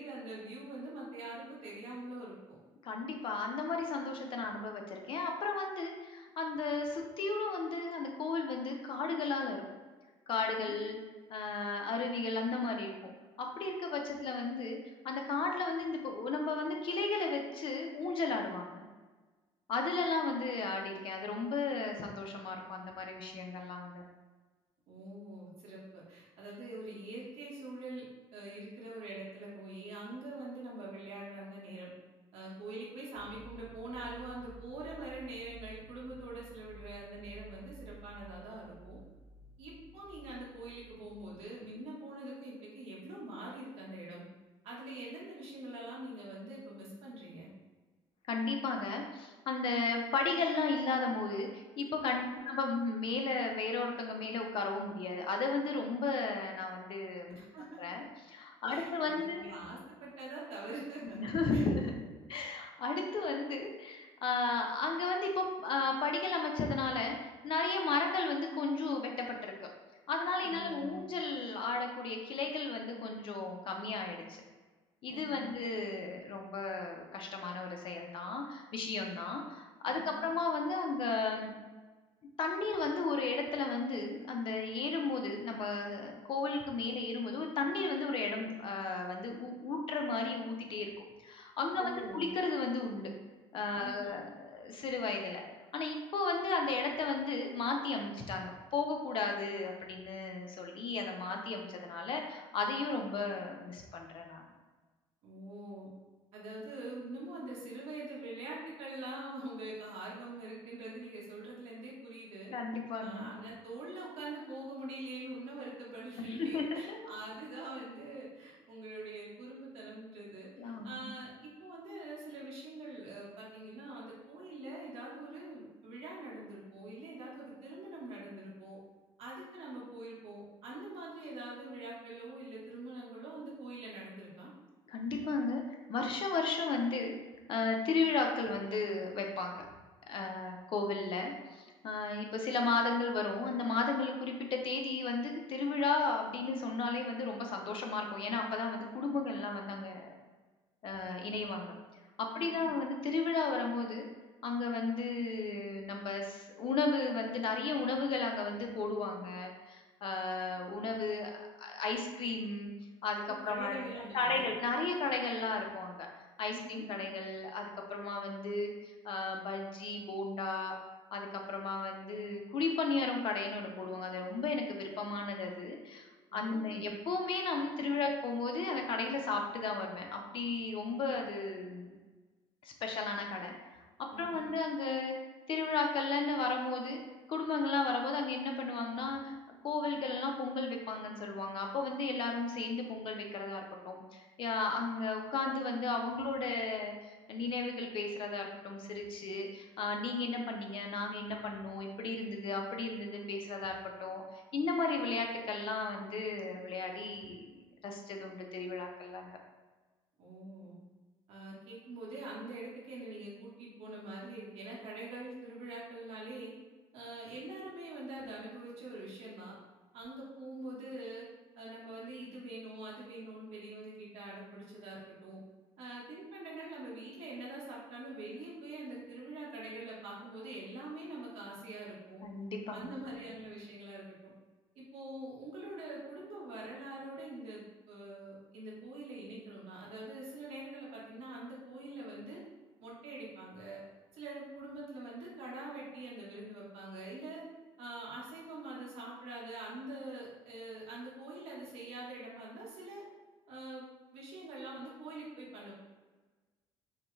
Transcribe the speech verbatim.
அந்த வியூ வந்து மத்த யாருக்கும் தெரியாமலும் இருக்கும். கண்டிப்பா. அந்த மாரி சந்தோஷத்த நான் அனுபவிச்சிருக்கேன். அப்புறம் வந்து அந்த சுத்தியும் வந்து அந்த கோவில் வந்து காடுகளால இருக்கும். காடுகள், ம். அ அருவிகள் அந்த மாரி இருக்கும். அப்படி இருக்க பட்சத்துல வந்து, அந்த காட்டுல வந்து இந்த இப்போ நம்ம வந்து கிளைகள வச்சு ஊஞ்சல் ஆடுவாங்க. அதுலலாம் வந்து ஆடியிருக்கேன். அது ரொம்ப சந்தோஷமா இருக்கும். அந்த மாரி விஷயங்கள்லாம் வந்து. ஓ! சிறப்பு. அதாவது ஒரு இயற்கை சூழல் அ இருக்கிற ஒரு இடத்துல போயி, அங்க வந்து நம்ம விளையாடுற அந்த நேரம், அ கோயிலுக்கு போய் சாமி கும்பிட போனாலும், அந்த போற வர நேரங்கள், குடும்பத்தோட செலவிடுற அந்த நேரம் வந்து சிறப்பானதா தான் இருக்கும். இப்போ நீங்க அந்த கோயிலுக்கு போம்போது, மின்ன போனதுக்கும் இப்படிக்கும் எவ்ளோ மாறியிருக்கு அந்த இடம்? அதுல எந்தெந்த விஷயங்களெல்லாம் நீங்க வந்து இப்ப மிஸ் பண்றீங்க? கண்டிப்பாங்க. அந்த படிகள்லாம் இல்லாதம்போது, இப்போ கண்டிப்பா நம்ம மேல வேற ஒருத்தவங்க மேல உட்காரவும் முடியாது. அத வந்து ரொம்ப நான் வந்து மிஸ் பண்றேன். அடுத்து அது வந்து நீங்க ஆசைப்பட்டா தான் தவறு. அடுத்து வந்து ஆ அங்க வந்து இப்போ அ படிகள் அமைச்சதுனால, நெறைய மரங்கள் வந்து கொஞ்சம் வெட்டப்பட்டிருக்கு. அதனால என்னால ஓ! ஊஞ்சல் ஆடக்கூடிய கிளைகள் வந்து கொஞ்சம் கம்மியாயிடுச்சு. இது ம்ஹ்ம். வந்து ரொம்ப கஷ்டமான ஒரு செயல் தான், விஷயம் தான். ம்ஹ்ம். அதுக்கப்புறமா வந்து அங்க தண்ணீர் வந்து ஒரு இடத்துல வந்து அந்த ஏறும்போது, நம்ப கோவிலுக்கு மேல ஏறும்போது, ஒரு தண்ணீர் வந்து ஒரு இடம் அ வந்து ஊ ஊற்றுற மாரி ஊத்திட்டே இருக்கும். அங்க ஓ! வந்து குளிக்கிறது வந்து உண்டு. ஆ ம்ஹ்ம். சிறு வயதுல. ஆனா இப்போ வந்து அந்த இடத்த வந்து மாத்தி அமைச்சுட்டாங்க. போகக்கூடாது அப்படின்னு சொல்லி அத மாத்தி அமைச்சதுனால, அதையும் ரொம்ப மிஸ் பண்றேன் நானு. ஓ! அதாவது இன்னமும் அந்த சிறுவயது விளையாட்டுக்கள்லாம் உங்களுக்கு ஆர்வம் இருக்குன்றது நீங்க சொல்றதுலேருந்தே புரியுது. ஆ கண்டிப்பாங்க. ஆனா தோள்ல உட்கார்ந்து போக முடியலையேன்னு இன்னும் வருத்தப்படுறீங்களே! அதுதான் வந்து உங்களுடைய குறும்புத்தனம்ன்றது. ஆ ஆமா. இப்போ வந்து சில விஷயங்கள் அ பார்த்தீங்கன்னா, அந்த கோயில்ல ஏதாவது ஒரு விழா நடந்திருக்கும். இல்ல ஏதாவது ஒரு திருமணம் நடந்திருக்கும். அதுக்கு நம்ம போயிருப்போம். அந்த மாதிரி ஏதாவது விழாக்களோ, இல்ல திருமணங்களோ அந்த கோயில்ல நடந்திருக்கா? கண்டிப்பாங்க. வருஷம் வருஷம் வந்து அ திருவிழாக்கள் வந்து வைப்பாங்க. அ கோவில்ல. அ இப்ப சில மாதங்கள் வரும். அந்த மாதங்கள்ல குறிப்பிட்ட தேதி வந்து திருவிழா அப்படின்னு சொன்னாலே வந்து ரொம்ப சந்தோஷமா இருக்கும். ஏன்னா, அப்பதான் வந்து குடும்பங்கள்லாம் வந்து அங்க இணைவாங்க. அப்படிதான் ம்ஹ்ம். வந்து திருவிழா வரும்போது, அங்க வந்து நம்ப ஸ் உணவு வந்து நெறைய உணவுகள் அங்க வந்து போடுவாங்க. ஆ உணவு, ஐஸ்கிரீம், ஓ! அதுக்கப்புறமா கடைகள்லாம் இருந்தது. கடைகள் நெறைய கடைகள்லாம் இருக்கும் அங்க. ம்ஹ்ம். ஐஸ்கிரீம் கடைகள், அதுக்கப்புறமா வந்து அ பஜ்ஜி, போண்டா, அதுக்கப்புறமா வந்து குழிப்பணியாரம் கடைன்னு ஒண்ணு போடுவாங்க. அது ரொம்ப எனக்கு விருப்பமானது அது. அந்த ஓ! எப்பவுமே நான் வந்து திருவிழாக்கு போம்போது, அந்த கடையில சாப்ட்டு தான் வருவேன். அப்படி ரொம்ப அது ஸ்பெஷலான கடை. அப்புறம் ம்ஹ்ம். வந்து அங்க திருவிழாக்கள்லன்னு வரம்போது, குடும்பங்கள்லாம் வரம்போது, அங்க என்ன பண்ணுவாங்கன்னா, கோவில்கள்லாம் பொங்கல் வைப்பாங்கன்னு சொல்லுவாங்க. அப்ப வந்து எல்லாரும் சேர்ந்து பொங்கல் வைக்கிறதா இருக்கட்டும், யா அங்க உட்கார்ந்து வந்து அவங்களோட நினைவுகள் பேசுறதா இருக்கட்டும், சிரிச்சு, அ "நீங்க என்ன பண்ணீங்க? நாங்க என்ன பண்ணோம்? இப்படி இருந்தது, அப்படி இருந்ததுன்னு" பேசுறதா இருக்கட்டும். இந்த மாரி விளையாட்டுக்கள்லாம் வந்து விளையாடி ரசிச்சது உண்டு திருவிழாக்கள்ல அங்க. ஓ! ஆ கேட்கும்போதே அந்த இடத்துக்கு என்ன நீங்க கூட்டிட்டு போன மாதிரி இருக்கு. ஏன்னா கடைகள், திருவிழாக்கள்னாலே அ எல்லாருமே வந்து அத அனுபவிச்ச ஒரு விஷயம் தான். அங்க போம்போது அ நம்ம வந்து இது வேணும், அது வேணும்னு பெரியவங்க கிட்ட அடம் பிடிச்சதா இருக்கட்டும். அ தின்பண்டங்கள் நம்ம வீட்ல என்னதான் சாப்பிட்டாலும் வெளிய போய் அந்த திருவிழா கடைகள்ல பார்க்கும்போது எல்லாமே நமக்கு ஆசையா இருக்கும். அந்த கண்டிப்பாங்க. மாதிரியான விஷயங்களா இருக்கட்டும். இப்போ உங்களோட குடும்ப வரலாறோட இந்த அ இந்த கோயில இணைக்கணும்னா, அதாவது சில நேரங்கள்ல பார்த்தீங்கன்னா, அந்த கோயில்ல வந்து மொட்டை அடிப்பாங்க. சிலர் குடும்பத்தில வந்து கடா வெட்டி அந்த விருந்து வைப்பாங்க. இல்ல அ அசைவம் அத சாப்பிடாத அந்த அ அந்த கோயில் அது செய்யாத இடமா இருந்தா, சில அ விஷயங்கள்லாம் வந்து கோயிலுக்கு போய் பண்ணுவோம்.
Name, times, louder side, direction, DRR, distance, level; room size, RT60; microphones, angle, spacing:
voice 1, 0.0-2.6 10.4-10.7 24.9-28.1 28.3-31.9 32.3-39.0 39.6-44.2 44.6-47.5 52.1-52.4 57.3-57.8 58.7-61.2 61.5-61.7 70.4-71.0 75.1-75.5 79.9-80.3 91.7-92.3 93.8-94.1 105.2-105.9 106.3-112.5 113.0-128.8 129.2-134.5 152.3-152.7 163.4-164.5 166.4-166.8 176.3-176.9 184.1-184.5 210.2-210.8 211.3-216.5 216.9-219.5 219.9-221.3 221.5-225.4 225.8-232.2 232.7-234.3 234.7-237.6 237.9-242.4 242.8-243.8 244.1-247.4 247.8-253.0 253.5-253.8 254.1-255.7, right 2 dB, 85° right, -4 dB, 1.4 m, -45 dB
voice 2, 2.8-9.6 10.3-11.0 11.3-13.1 13.4-14.8 15.0-18.9 19.7-24.0 48.3-57.4 57.8-59.4 61.1-61.9 62.3-69.7 70.1-74.4 75.0-81.5 82.4-90.9 91.2-93.1 93.5-95.4 95.7-104.4 112.5-113.3 116.2-117.0 120.6-121.1 134.9-135.6 135.9-137.1 137.5-139.7 140.1-150.1 150.8-151.7 152.2-154.0 154.4-162.7 163.0-163.9 164.1-166.1 166.4-170.8 171.1-182.0 182.6-183.5 184.2-185.2 185.5-187.0 187.3-209.4 232.2-232.9, left 4 dB, 55° left, 3 dB, 0.7 m, -35 dB
sound 1, 33.1-41.4, right 2 dB, 10° left, 0.8 m, -54 dB
5.5 x 2.3 x 3.2 m, 1.3 s
cardioid pair, 115°, 10 cm